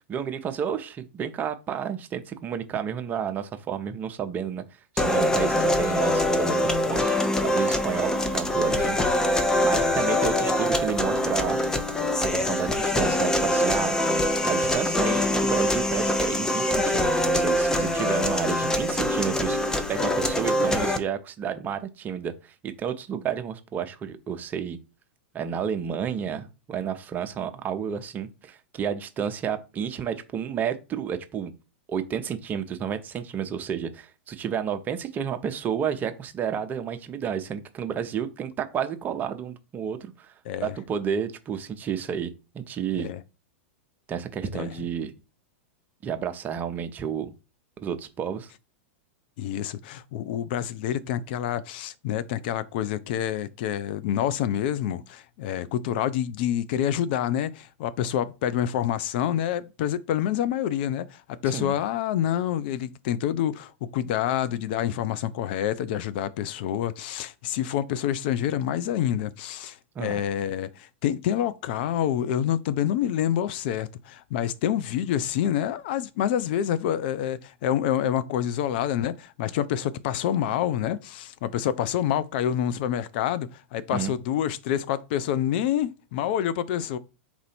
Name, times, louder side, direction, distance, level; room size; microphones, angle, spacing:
voice 1, 0.1-4.6 4.9-9.0 9.6-11.6 12.2-24.8 25.3-31.5 31.9-40.3 40.6-43.1 44.1-45.1 46.0-47.3 47.8-48.5 61.5-61.7 69.9-70.2 83.9-84.1, right 8 dB, 25° right, 0.6 m, -31 dB
sound 1, 5.0-21.0, left 1 dB, 10° left, 0.6 m, -24 dB
voice 2, 49.4-87.0, left 10 dB, 55° left, 0.4 m, -27 dB
4.2 x 2.7 x 4.2 m
hypercardioid pair, 105°, 7 cm